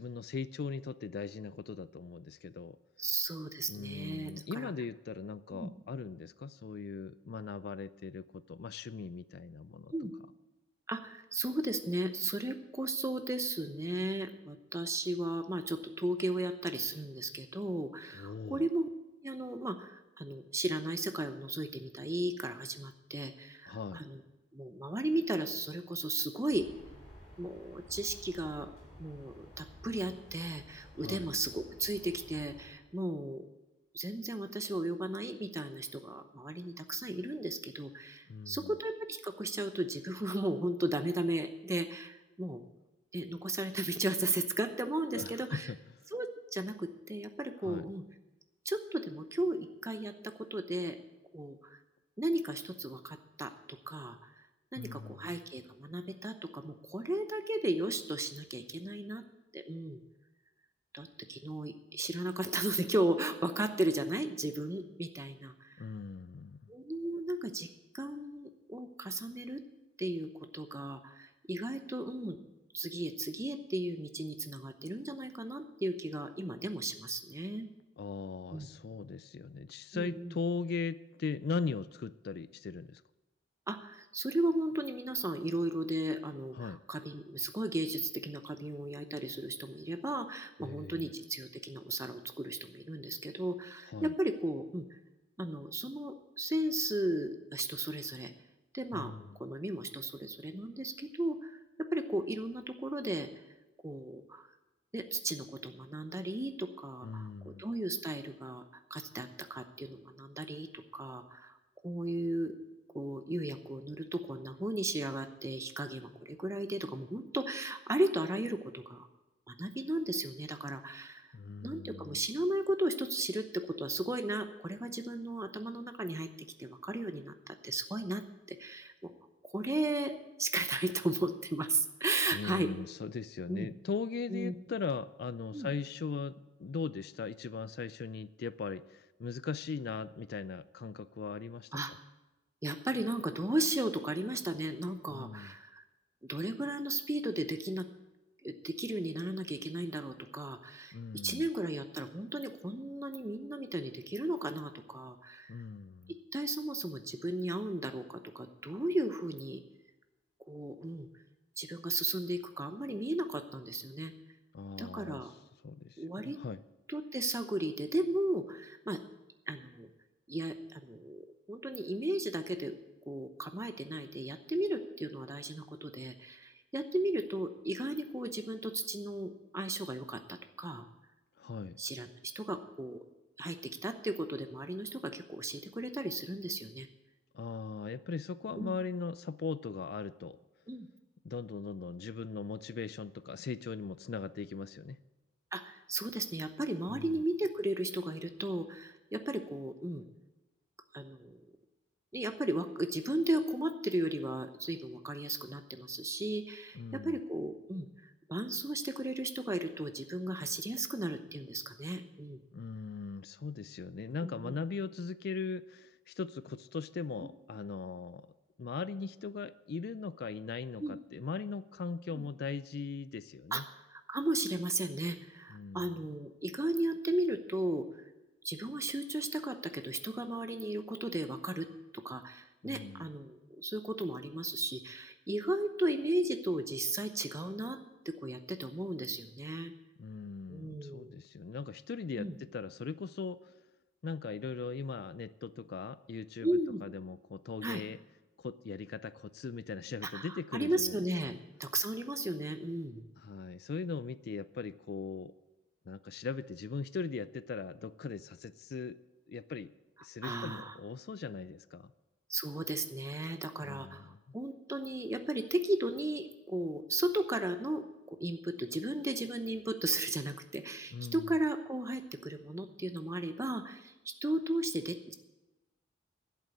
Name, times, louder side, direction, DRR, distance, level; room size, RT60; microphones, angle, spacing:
voice 1, 0.0-2.8 3.7-9.9 18.1-18.7 23.7-24.0 31.0-31.3 38.3-38.7 45.1-45.8 47.6-47.9 54.8-55.3 65.8-66.7 78.0-83.0 86.5-86.8 90.6-91.1 93.9-94.1 98.9-99.4 107.0-107.7 121.3-122.2 132.3-142.0 145.1-145.5 150.9-151.5 155.5-156.2 164.5-165.4 165.6-166.6 181.4-181.8 187.3-190.4 191.2-195.0 196.9-197.2 206.7-207.2 212.5-218.3 218.6-223.7 225.5-226.0 232.6-233.0 240.0-243.5 244.0-246.5 246.8-248.0 248.4-251.0 251.2-251.3 253.2-255.3 255.9-259.0 259.3-259.7 260.0-261.9 263.6-264.2 270.9-271.2, left 5 dB, 60° left, 18 dB, 0.4 m, -40 dB
voice 2, 3.0-4.7 5.5-5.7 9.9-10.1 10.9-18.9 19.2-24.2 24.5-26.7 27.4-28.7 29.0-33.4 33.9-42.6 43.1-45.7 46.1-48.0 48.6-51.0 51.3-51.8 52.2-54.3 54.7-59.2 59.5-60.0 60.9-65.8 66.7-67.7 67.9-69.6 70.0-72.4 72.7-77.7 78.5-78.7 79.9-80.3 83.7-94.9 95.4-98.3 98.7-99.1 99.4-103.3 103.8-104.5 104.9-111.5 111.8-112.6 112.9-119.1 119.5-121.3 121.6-129.1 129.5-132.7 133.5-133.7 134.3-134.5 135.5-135.7 141.7-141.9 142.6-145.8 146.2-147.9 148.4-151.0 151.2-155.6 156.3-159.6 160.5-161.1 161.6-164.1 164.8-165.3 166.0-166.4 166.9-169.0 169.5-169.9 170.3-172.8 173.1-180.8 181.8-183.0 183.4-186.9 188.6-188.7 190.7-190.9 195.5-200.0 200.9-201.4 202.1-207.9 208.3-212.4 214.2-214.5 220.8-221.0 222.1-222.2 223.5-223.6 223.9-227.8 228.4-231.7 231.9-237.8 238.0-239.7 240.5-241.1 242.2-242.3 246.4-246.8 247.6-247.8 250.0-253.1 260.2-260.7 262.3-264.1 264.3-273.9 274.2-275.1, right 1 dB, 15° right, 9 dB, 0.9 m, -35 dB
sound 1, 26.5-32.7, equal, 35° left, 5.3 m, -54 dB
11.0 x 8.3 x 9.2 m, 1.0 s
head